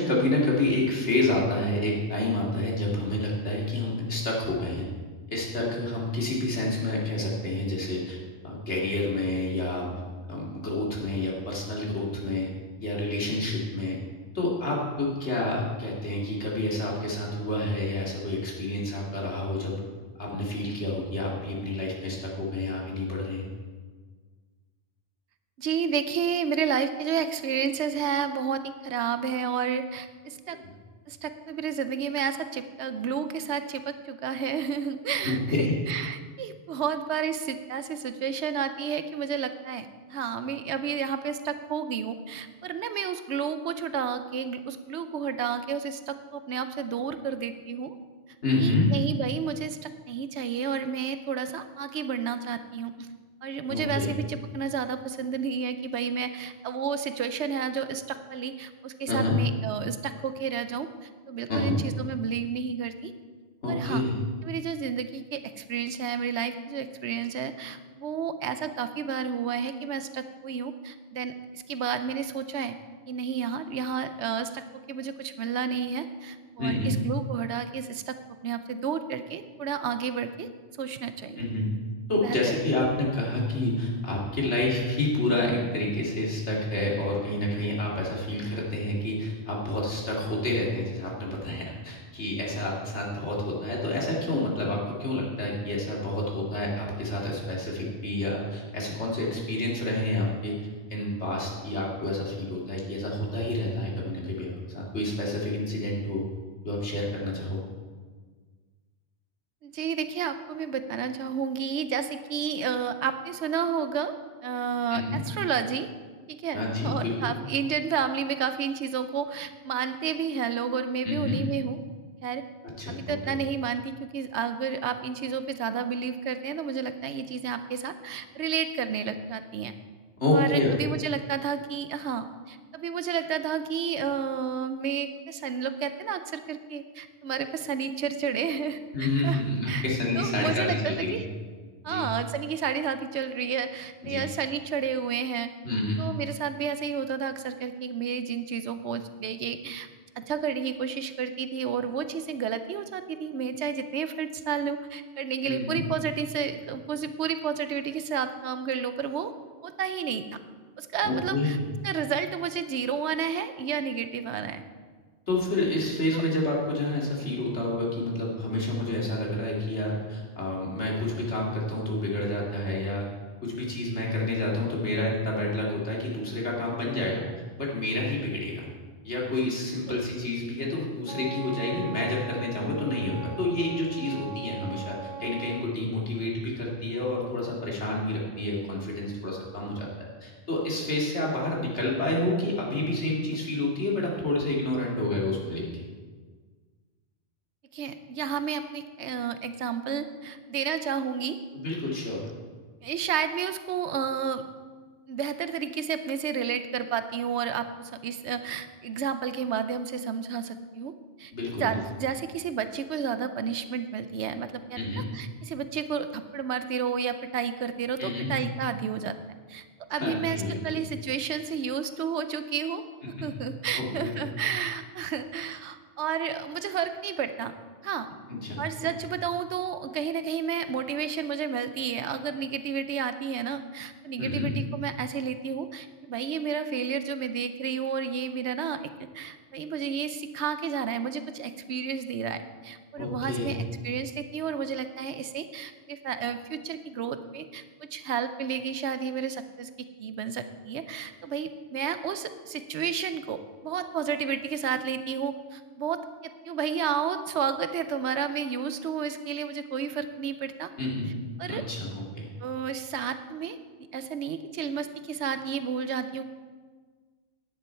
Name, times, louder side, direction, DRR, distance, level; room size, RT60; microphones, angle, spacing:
voice 1, 0.0-4.9 5.3-8.2 8.4-9.9 10.3-12.5 12.8-14.0 14.3-19.8 20.2-23.5 30.5-30.7 35.2-35.7 48.4-48.9 53.7-54.1 59.1-59.4 61.5-61.8 63.6-64.1 76.6-76.9 81.3-81.7 82.1-100.6 100.9-106.3 106.6-107.6 114.9-115.2 116.5-117.4 121.0-121.4 122.6-123.4 130.2-130.7 138.9-141.2 141.9-142.1 144.0-144.2 145.6-146.0 155.4-155.8 161.0-161.6 165.3-173.0 173.4-177.3 177.6-178.7 179.0-189.9 190.2-195.8 201.5-202.2 211.3-211.8 214.8-215.0 218.0-218.3 219.9-220.8 223.2-223.3 223.7-224.1 228.3-228.6 234.2-234.5 243.0-243.6 260.8-261.1 261.4-262.3, left 2 dB, 85° left, -3 dB, 2.6 m, -29 dB
voice 2, 25.6-30.6 31.1-47.9 48.6-53.1 53.4-63.1 63.7-64.0 64.5-72.7 73.1-78.2 78.4-80.5 80.8-81.4 82.2-82.5 109.6-114.1 114.4-115.9 116.3-121.8 122.2-122.4 122.9-129.7 130.3-139.4 139.7-139.8 140.2-141.2 141.8-145.5 146.0-149.9 150.2-159.3 159.6-160.2 160.8-161.6 161.8-164.6 166.1-166.2 179.9-180.0 197.7-201.4 202.8-204.5 205.1-210.9 211.2-219.1 219.5-227.5 227.8-228.1 228.6-243.6 243.8-249.7 250.0-260.7 261.4-261.7 262.4-263.6 263.9-266.2, right 7 dB, 85° right, 11 dB, 0.9 m, -31 dB
Wind instrument woodwind instrument, 181.0-185.6, right 6 dB, 30° right, 0.5 m, -40 dB
9.9 x 9.9 x 4.5 m, 1.5 s
omnidirectional pair, 1.1 m